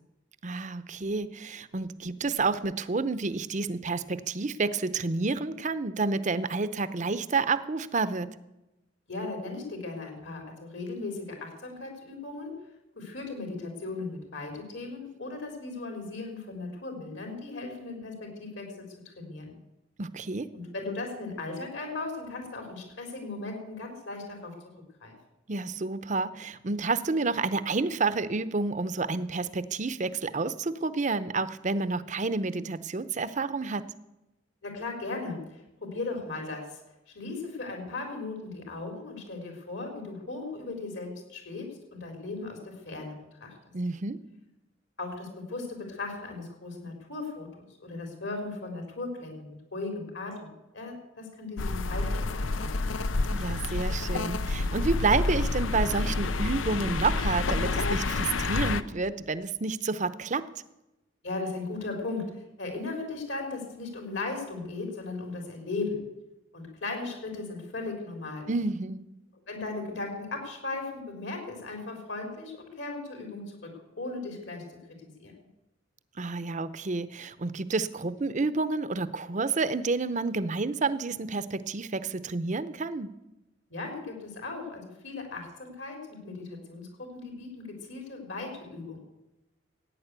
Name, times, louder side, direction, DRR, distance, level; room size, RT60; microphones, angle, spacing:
voice 1, 0.4-8.3 20.0-20.5 25.5-33.8 43.7-44.2 53.3-60.5 68.5-69.1 76.2-83.1, right 3 dB, 40° right, 14 dB, 0.7 m, -29 dB
voice 2, 9.1-12.5 13.0-18.7 19.1-19.6 20.5-24.5 25.0-25.2 34.6-36.8 37.1-43.6 45.0-53.1 61.2-66.0 66.5-68.5 69.5-73.7 74.0-74.6 75.0-75.3 83.7-89.0, left 3 dB, 70° left, 3 dB, 4.0 m, -37 dB
sound 1, 51.6-58.8, left 3 dB, 85° left, 0.7 m, -28 dB
15.0 x 9.5 x 8.2 m, 0.97 s
head